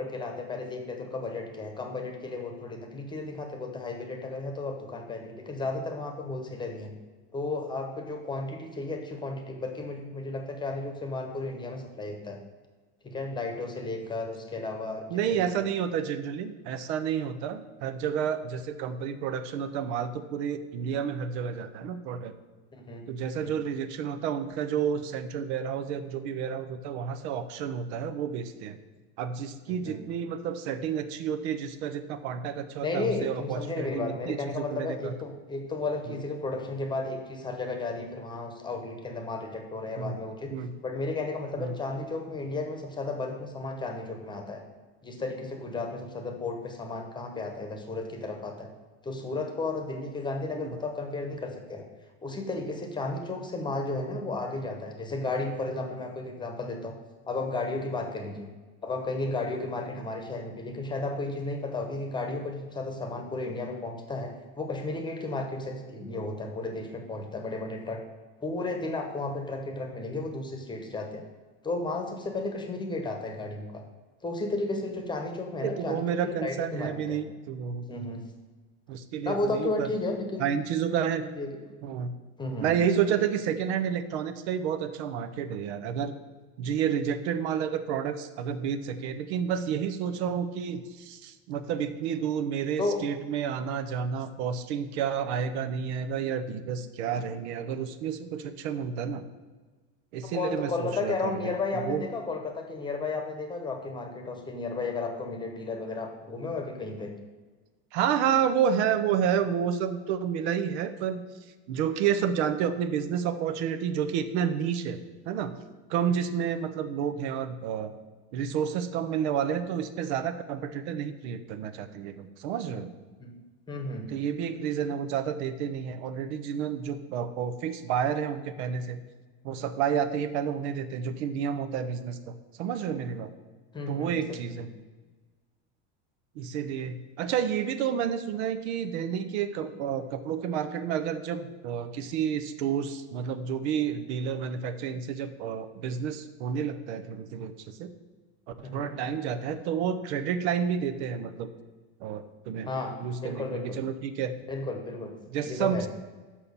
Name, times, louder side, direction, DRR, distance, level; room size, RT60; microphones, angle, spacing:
voice 1, 0.0-6.9 7.3-12.4 13.0-15.5 22.7-23.1 23.4-23.5 29.7-30.0 32.8-40.5 40.8-44.6 45.0-48.7 49.0-51.8 52.2-56.9 57.3-58.5 58.8-68.0 68.4-71.2 71.6-73.8 74.2-77.2 77.9-78.2 79.2-80.5 81.3-81.5 82.4-82.7 92.8-93.0 100.3-107.1 123.2-123.3 123.7-124.1 133.7-134.4 148.6-148.9 152.7-152.9 153.2-153.8 154.5-155.1 155.4-155.9, left 3 dB, 15° left, 4 dB, 1.0 m, -33 dB
voice 2, 15.1-22.3 23.1-28.8 29.2-35.1 36.1-36.2 40.0-40.2 40.5-40.7 41.6-41.8 50.5-50.7 75.6-77.9 78.9-79.9 80.4-81.2 81.8-82.1 82.6-86.1 86.6-99.2 100.1-101.5 101.8-102.0 107.9-111.2 111.7-115.0 115.3-115.5 115.9-117.9 118.3-122.9 124.1-129.0 129.4-133.3 133.9-134.7 136.4-147.9 148.6-151.5 152.0-152.7 153.0-154.3 155.3-155.9, right 8 dB, 75° right, 10 dB, 0.8 m, -30 dB
6.3 x 5.7 x 6.9 m, 1.3 s
supercardioid pair, 140°, 34 cm